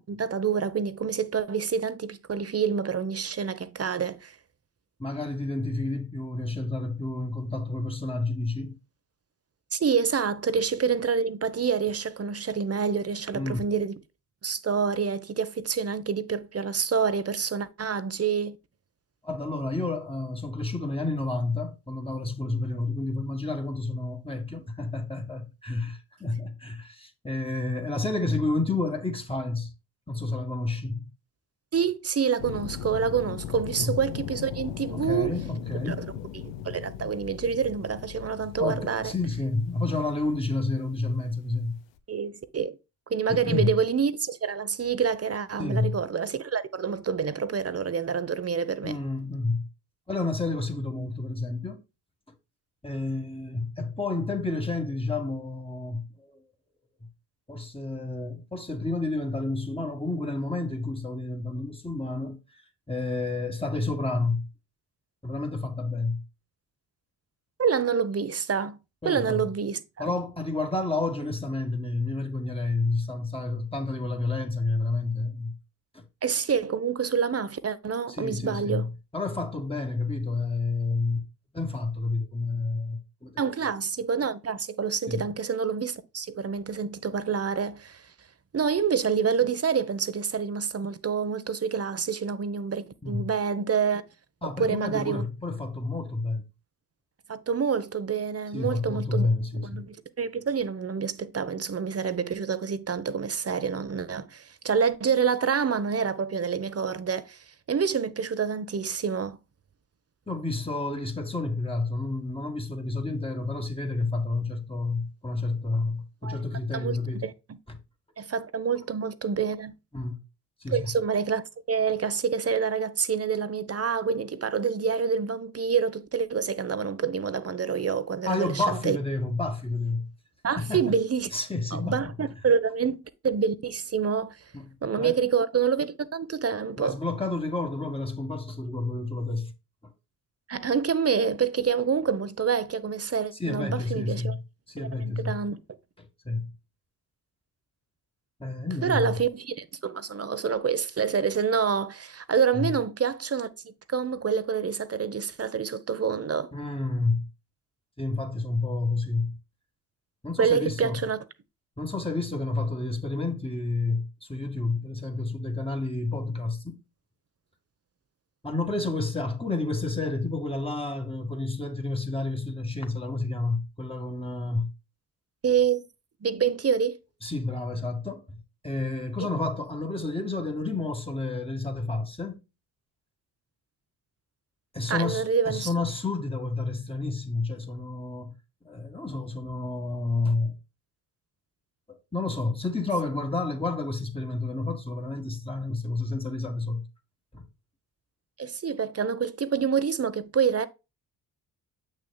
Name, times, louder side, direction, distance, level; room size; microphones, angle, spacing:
voice 1, 0.1-4.3 9.7-14.0 14.4-18.6 31.7-35.3 35.9-36.0 36.3-39.1 42.1-42.8 43.1-49.0 67.6-68.8 69.0-70.1 76.2-78.9 83.4-88.0 88.5-94.0 94.4-95.3 97.3-99.3 99.6-107.4 107.7-109.4 116.2-116.4 116.7-117.3 118.2-119.7 120.7-121.4 121.7-129.0 130.4-131.3 131.7-133.0 133.2-134.4 134.8-137.0 140.5-144.4 144.8-145.6 148.8-156.5 160.4-161.2 175.4-175.9 176.2-177.0 179.2-179.3 184.9-185.7 198.4-200.7, right 6 dB, 30° right, 1.0 m, -27 dB
voice 2, 5.0-8.8 13.3-13.6 19.2-29.7 30.1-31.1 33.8-33.9 34.9-36.0 38.6-41.8 43.3-43.7 45.6-46.0 48.8-49.7 50.1-51.8 52.8-56.4 57.5-62.6 62.9-64.5 65.2-66.2 69.0-69.4 70.0-75.6 75.9-76.0 78.1-81.2 81.5-83.7 85.1-85.2 93.0-93.3 94.4-96.4 98.5-99.8 110.3-117.2 119.9-120.2 120.6-120.9 128.3-130.1 130.5-130.9 131.3-132.0 134.5-134.7 135.0-135.2 136.8-139.5 139.8-139.9 143.3-144.4 144.7-145.4 146.0-146.5 148.4-149.2 152.5-152.7 156.5-157.3 158.0-159.3 160.2-161.0 161.8-166.8 168.4-174.7 177.2-178.4 178.6-182.4 184.7-188.3 188.6-190.6 191.9-196.9 197.3-197.4, left 3 dB, 10° left, 1.8 m, -30 dB
sound 1, 32.4-40.6 42.0-42.1, left 10 dB, 75° left, 0.9 m, -38 dB
8.1 x 6.5 x 2.3 m
hypercardioid pair, 45°, 45 cm